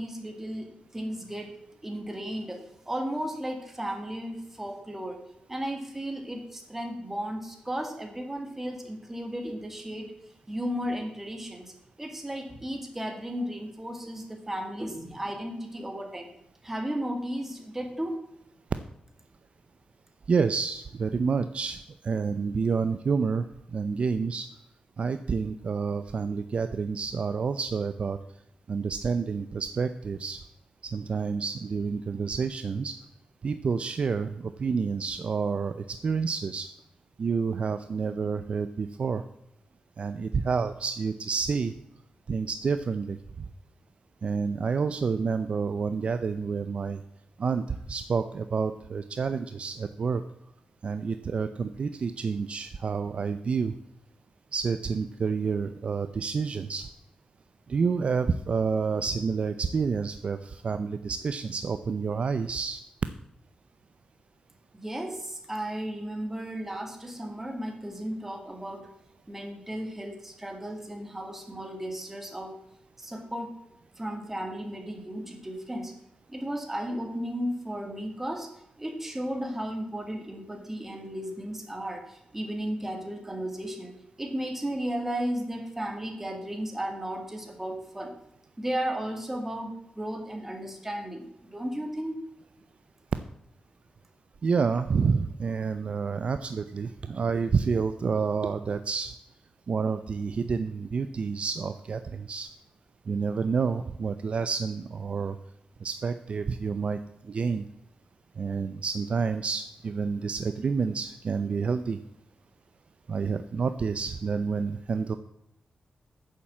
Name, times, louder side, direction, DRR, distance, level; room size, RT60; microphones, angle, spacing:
voice 1, 0.0-1.5 1.8-5.2 5.5-10.2 10.5-11.7 12.0-16.3 16.6-18.2 64.7-68.9 69.3-72.6 73.0-73.5 74.0-75.9 76.3-78.5 78.8-83.9 84.2-88.2 88.6-92.1, equal, 10° right, 4 dB, 1.9 m, -34 dB
voice 2, 20.3-23.5 23.7-24.5 25.0-28.2 28.7-30.4 30.9-32.9 33.4-36.7 37.2-39.2 40.0-41.7 42.3-43.2 44.2-47.0 47.4-50.2 50.8-53.7 54.5-56.9 57.7-62.8 94.4-99.1 99.7-102.5 103.1-105.4 105.8-107.6 108.4-112.0 113.1-115.2, right 5 dB, 45° right, 10 dB, 0.5 m, -29 dB
9.5 x 7.3 x 7.3 m, 0.79 s
wide cardioid pair, 165°, 3 cm